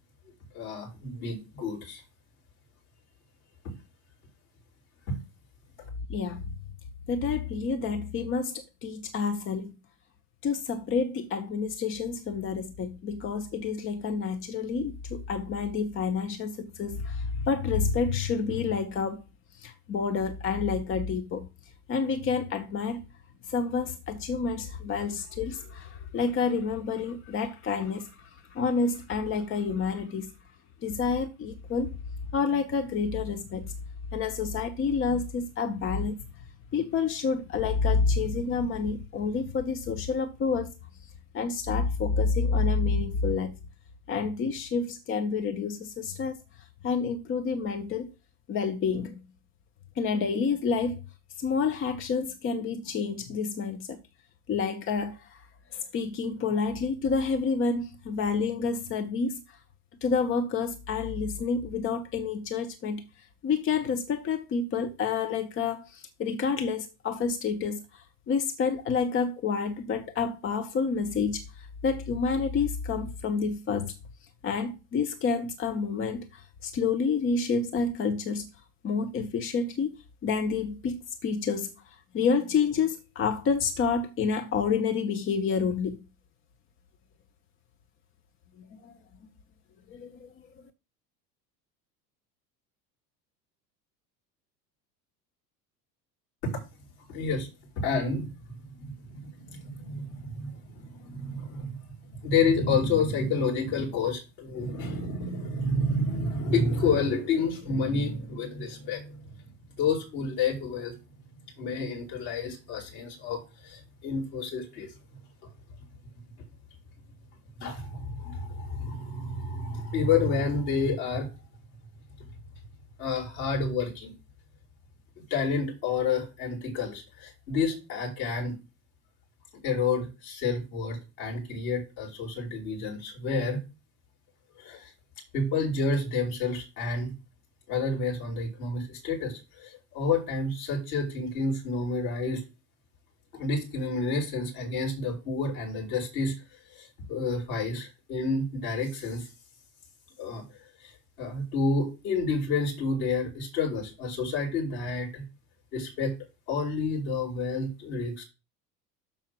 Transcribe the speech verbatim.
uh, big goods. Yeah, then I believe that we must teach ourselves to separate the administrations from the respect because it is like a naturally to admire the financial success, but respect should be like a border and like a depot. And we can admire someone's achievements while still like a remembering that kindness, honest and like a humanities, desire equal or like a greater respects. When a society learns this a balance, people should uh, like a chasing a money only for the social approvals and start focusing on a meaningful life. And these shifts can be reduces the stress and improve the mental well-being. In a daily life, small actions can be changed this mindset, like uh, speaking politely to the everyone, valuing a service to the workers, and listening without any judgment. We can respect our people uh, like uh, regardless of a status. We spend like a quiet but a powerful message that humanities come from the first, and this can a moment slowly reshapes our cultures more efficiently than the big speeches. Real changes often start in an ordinary behavior only. Yes, and there is also a psychological cost to equating money with respect. Those who lack wealth may internalize a sense of injustice, even when they are uh, hardworking, talent, or uh, ethical. This uh, can erode self-worth and create a social divisions where people judge themselves and other based on the economic status. Over time, such a thinking normalized discriminations against the poor and the justice uh, files in directions uh, uh, to indifference to their struggles. A society that respect only the wealth risks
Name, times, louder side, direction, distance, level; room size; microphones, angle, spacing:
voice 1, 0.5-2.0 5.1-5.2 96.4-96.6 97.1-97.5 97.8-98.3 98.6-109.3 109.8-111.0 111.6-114.9 117.6-121.3 123.0-124.1 125.3-128.6 129.6-133.6 134.6-134.9 135.3-137.1 137.7-142.4 143.3-146.3 146.7-149.3 150.2-150.4 150.8-150.9 151.2-155.2 155.7-156.1 156.5-158.2, left 4 dB, 60° left, 4.0 m, -29 dB
voice 2, 6.1-6.4 7.1-9.7 10.4-19.2 19.5-21.5 21.9-23.0 23.5-30.3 30.8-31.9 32.3-33.6 34.1-36.2 36.7-40.7 41.3-43.5 44.1-46.4 46.8-48.1 48.5-49.2 50.0-51.0 51.4-54.0 54.5-55.4 55.7-59.6 60.0-63.0 63.4-71.5 71.8-74.0 74.4-78.4 78.8-79.9 80.2-81.7 82.1-86.0 88.8-88.9 89.9-90.3, left 5 dB, 25° left, 0.8 m, -29 dB
6.5 x 5.4 x 6.2 m
figure-of-eight pair, 70°, 50 cm